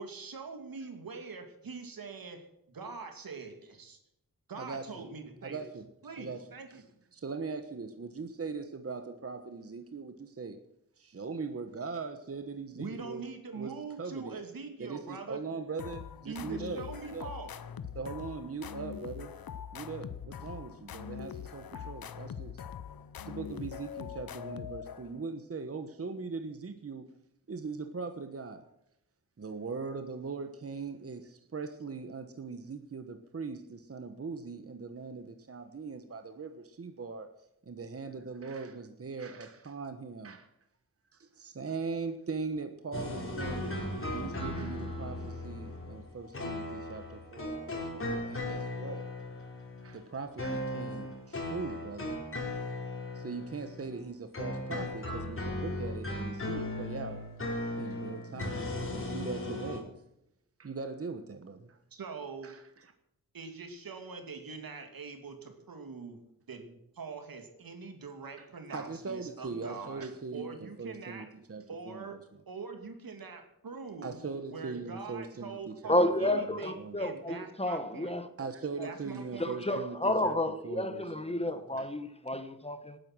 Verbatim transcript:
But show me where he's saying God said this. I God got you. told me to I say got this. you. I Please, got you. thank you. So let me ask you this. Would you say this about the prophet Ezekiel? Would you say, show me where God said that We don't Ezekiel need to was move to coveted? That Ezekiel, this is, brother. hold on, brother. Just Either mute up. show me Mute up. Paul. So hold on, mute up, brother. Mute up. What's wrong with you, brother? It has some self-control. Watch this. It's the book of Ezekiel, chapter one and verse three. You wouldn't say, oh, show me that Ezekiel is, is the prophet of God. The word of the Lord came expressly unto Ezekiel the priest, the son of Buzi, in the land of the Chaldeans by the river Shebar, and the hand of the Lord was there upon him. Same thing that Paul was doing. He's giving you the prophecy in First Timothy chapter four. And guess what? The prophecy came true, brother. So you can't say that he's a false prophet, because when you look at it and you see it play out in real time, today, you got to deal with that, brother. So it's just showing that you're not able to prove that Paul has any direct pronouncements of God, or you cannot, or or you cannot prove where God told Paul anything, and that's talking. I showed it to you. Hold on, bro. You asked him to mute up while you while you were talking.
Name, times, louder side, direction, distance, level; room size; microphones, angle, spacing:
voice 1, 0.0-4.0 4.5-5.6 6.0-6.8 12.8-15.4 16.2-17.6 61.9-62.6 63.3-66.2 66.5-71.3 71.7-72.2 72.5-74.2 74.5-78.1 78.8-79.8, right 4 dB, 80° right, 2.8 m, -43 dB
voice 2, 4.6-5.0 5.4-5.8 6.2-6.4 6.7-6.8 7.1-10.6 11.0-13.2 13.6-14.4 14.8-17.3 17.9-19.3 19.7-22.6 23.2-27.1 27.5-28.6 29.4-37.3 37.7-40.5 41.1-43.8 44.1-49.0 49.8-52.2 53.1-57.2 57.8-59.9 60.6-61.8 62.4-62.9 68.4-68.5 68.7-72.2 74.0-76.0 76.2-77.0 78.4-80.4 80.6-81.9, right 4 dB, 40° right, 1.3 m, -40 dB
sound 1, 15.8-25.3, left 8 dB, 85° left, 0.9 m, -43 dB
sound 2, 42.9-54.1 54.3-59.8, left 1 dB, 35° left, 4.6 m, -37 dB
voice 3, 75.9-78.3 79.4-83.0, left 1 dB, 15° left, 1.4 m, -31 dB
19.0 x 10.5 x 6.3 m
wide cardioid pair, 120°, 34 cm